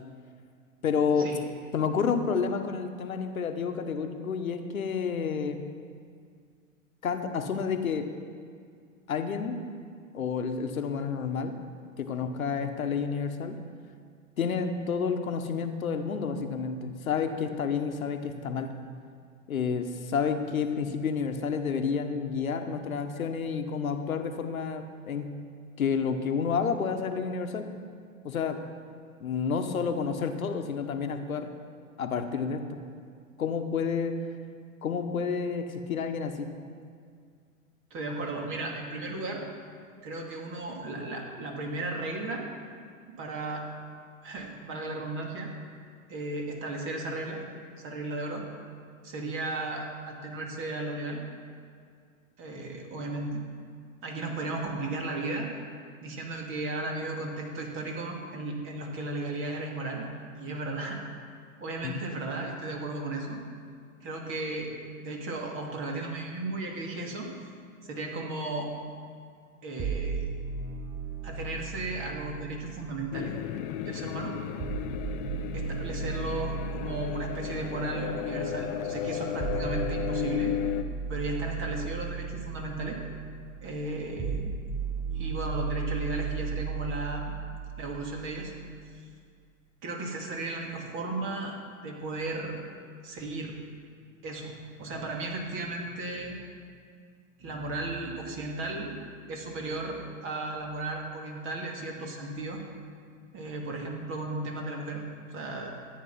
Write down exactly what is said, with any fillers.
Pero Sí, se me ocurre un problema con el tema del imperativo categórico y es que Kant asume de que alguien o el, el ser humano normal que conozca esta ley universal tiene todo el conocimiento del mundo básicamente, sabe qué está bien y sabe qué está mal, eh, sabe qué principios universales deberían guiar nuestras acciones y cómo actuar de forma en que lo que uno haga pueda ser ley universal. O sea, no solo conocer todo, sino también actuar a partir de esto. ¿Cómo puede, cómo puede existir alguien así? estoy de acuerdo. Mira, en primer lugar, creo que uno, la, la- la primera regla para, para la redundancia, eh, establecer esa regla, esa regla de oro, sería atenerse a lo legal, eh, obviamente. Aquí nos podríamos complicar la vida diciendo que han habido contextos históricos en, en los que la legalidad era inmoral. Y es verdad. Obviamente es verdad, estoy de acuerdo con eso. Creo que, de hecho, autorrebatiéndome a mí mismo, ya que dije eso, sería como eh, atenerse a los derechos fundamentales del ser humano, establecerlo como una especie de moral universal. Sé que eso es prácticamente imposible, pero ya están establecidos los derechos fundamentales. Eh, y bueno, los derechos legales, que ya sería como la, la evolución de ellos. Creo que esa sería la única forma de poder seguir eso. O sea, para mí efectivamente la moral occidental es superior a la moral oriental en ciertos sentidos. Eh, por ejemplo, con temas de la mujer. O sea,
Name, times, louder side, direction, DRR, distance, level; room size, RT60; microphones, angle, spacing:
voice 1, 0.8-1.4 1.7-5.7 7.0-8.2 9.1-9.6 10.1-11.6 12.0-13.6 14.4-18.7 19.5-25.4 25.8-27.7 28.2-28.7 29.2-31.5 32.0-32.8 33.4-34.2 34.8-36.6 61.8-62.0, left 6 dB, 80° left, 6 dB, 1.3 m, -30 dB
voice 2, 37.9-39.4 40.0-42.4 43.1-43.6 44.2-45.5 46.1-47.4 47.8-48.4 49.0-51.2 52.4-53.5 54.0-55.5 56.0-60.1 60.4-61.0 61.6-63.4 64.0-64.7 65.0-67.3 67.9-68.7 69.6-70.4 71.2-73.3 73.8-74.4 75.5-80.5 81.1-83.0 83.6-84.5 85.1-87.3 87.8-88.5 89.8-91.6 91.8-92.6 93.0-93.6 94.2-96.4 97.4-98.9 99.3-102.6 103.3-105.0 105.3-105.7, right 2 dB, 30° right, 0 dB, 2.5 m, -35 dB
sound 1, 69.8-73.8 74.6-88.6, right 5 dB, 10° right, 1.0 m, -36 dB
sound 2, 73.1-80.8, left 11 dB, 35° left, 0.7 m, -34 dB
14.0 x 9.4 x 5.7 m, 2.1 s
hypercardioid pair, 120°, 41 cm